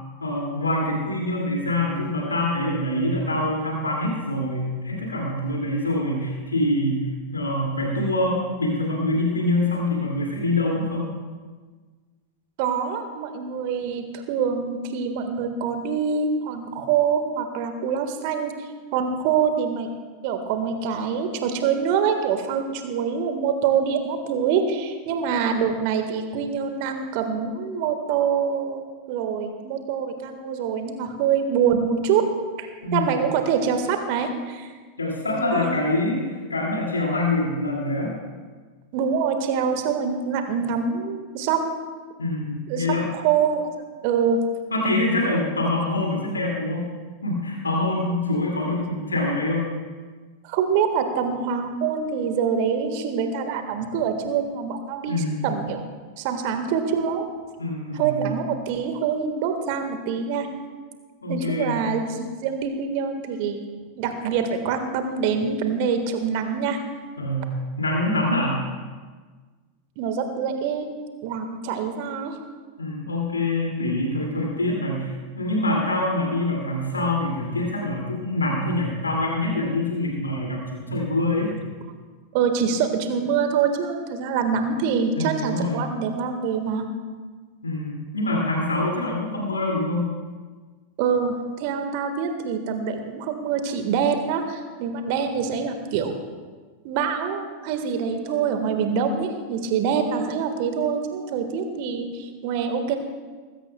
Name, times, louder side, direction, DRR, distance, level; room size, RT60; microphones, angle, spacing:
voice 1, 0.2-11.1 32.8-33.2 35.0-38.1 42.2-43.0 44.7-46.9 47.2-49.7 55.1-55.4 57.6-58.2 61.2-61.7 67.2-67.5 67.8-68.6 72.8-81.6 85.1-85.8 87.6-90.1, left 1 dB, 75° left, -1 dB, 2.3 m, -25 dB
voice 2, 12.6-19.9 20.2-28.8 29.1-32.3 32.6-34.7 35.3-35.9 38.9-41.8 42.7-44.4 50.4-55.8 56.2-57.3 57.9-60.5 61.3-63.6 64.0-66.8 70.0-70.9 71.2-72.4 82.3-86.8 91.0-96.2 96.8-103.0, right 6 dB, 45° right, 7 dB, 1.5 m, -25 dB
20.0 x 15.5 x 2.3 m, 1.4 s
figure-of-eight pair, 90°, 0 cm